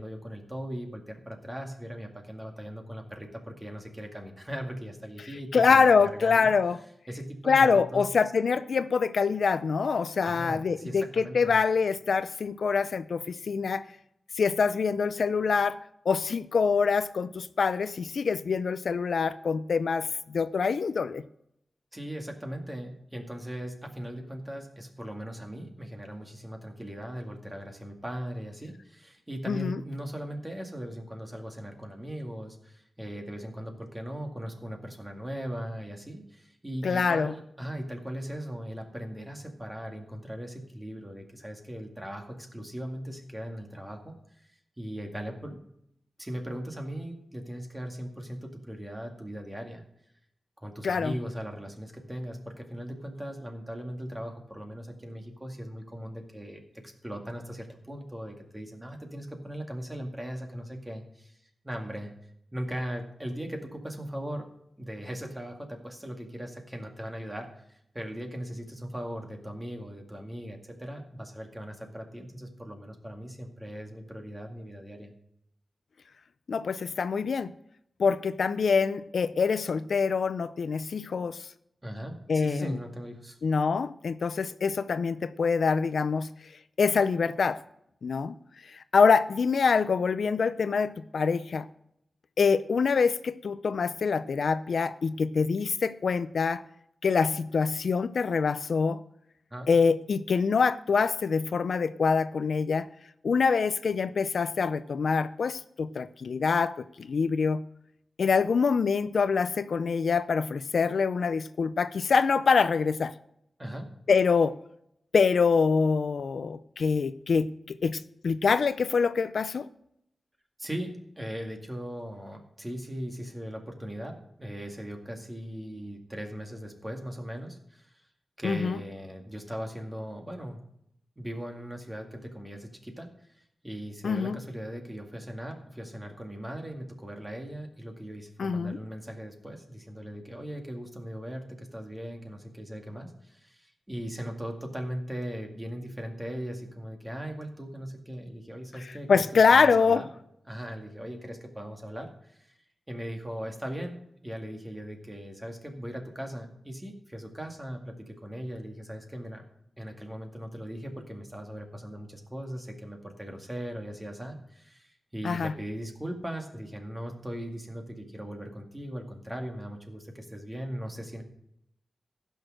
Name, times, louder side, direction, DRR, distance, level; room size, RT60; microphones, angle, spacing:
voice 1, 0.0-6.5 7.1-8.1 10.2-11.6 21.9-44.1 44.8-45.6 46.2-49.8 50.6-61.4 61.6-62.1 62.5-64.5 64.8-75.1 81.8-83.4 99.5-99.7 113.6-113.9 120.6-127.9 128.4-130.6 131.2-133.1 133.6-149.2 149.5-150.1 150.5-152.6 152.9-154.0 154.2-159.4 159.8-171.2, equal, 15° right, 3 dB, 2.1 m, -39 dB
voice 2, 5.5-6.8 7.5-13.8 14.4-21.2 29.5-29.8 36.8-37.3 50.8-51.1 76.5-77.5 78.0-81.5 82.3-82.8 83.4-86.5 86.8-87.6 88.0-88.3 88.6-91.7 92.4-96.6 97.0-99.0 99.7-102.9 103.2-107.6 108.2-113.1 114.1-114.6 115.1-119.7 128.4-128.8 134.0-134.4 138.4-138.8 149.1-150.0 165.2-165.5, left 5 dB, 70° left, 13 dB, 0.4 m, -25 dB
15.5 x 6.4 x 6.4 m, 0.75 s
wide cardioid pair, 125°, 0 cm